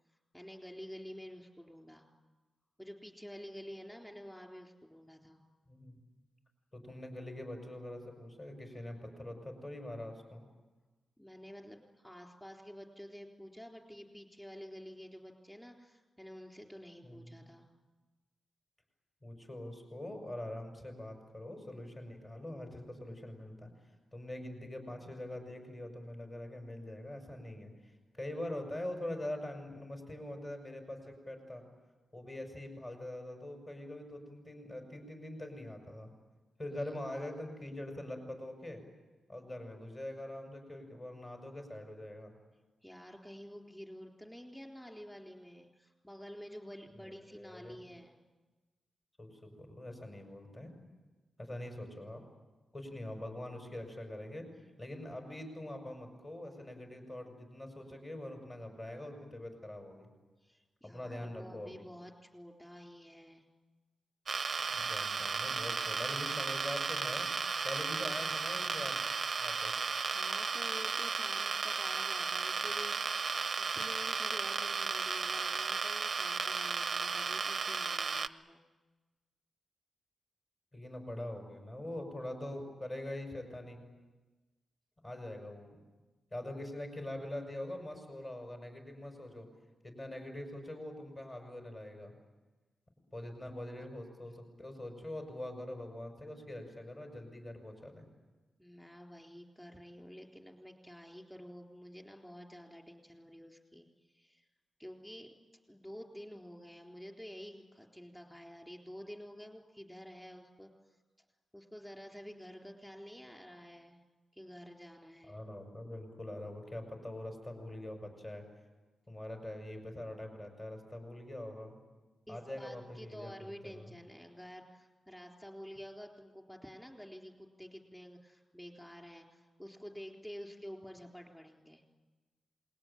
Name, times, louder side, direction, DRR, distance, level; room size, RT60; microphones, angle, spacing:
voice 1, 0.1-2.1 2.8-5.4 11.2-17.7 42.8-48.2 60.4-63.5 70.1-78.6 93.8-93.9 98.6-104.4 104.8-105.3 105.7-111.0 111.5-114.0 114.3-115.4 122.3-131.8, equal, 5° left, 2 dB, 3.8 m, -50 dB
voice 2, 5.7-6.0 6.7-10.4 17.0-17.5 19.2-23.7 24.1-31.6 32.1-36.1 36.6-38.8 39.3-42.3 46.9-47.8 49.2-50.7 51.4-52.2 52.7-54.5 54.8-60.1 60.8-61.8 64.7-67.3 67.6-69.0 69.4-69.9 80.7-83.8 85.0-85.8 86.3-89.5 89.8-92.1 93.1-98.1 115.2-118.4 119.1-121.7 122.3-123.9, left 1 dB, 25° left, 3 dB, 6.2 m, -43 dB
sound 1, 64.3-78.3, right 5 dB, 40° right, 0.8 m, -34 dB
28.0 x 21.0 x 9.0 m, 1.2 s
wide cardioid pair, 155°, 0 cm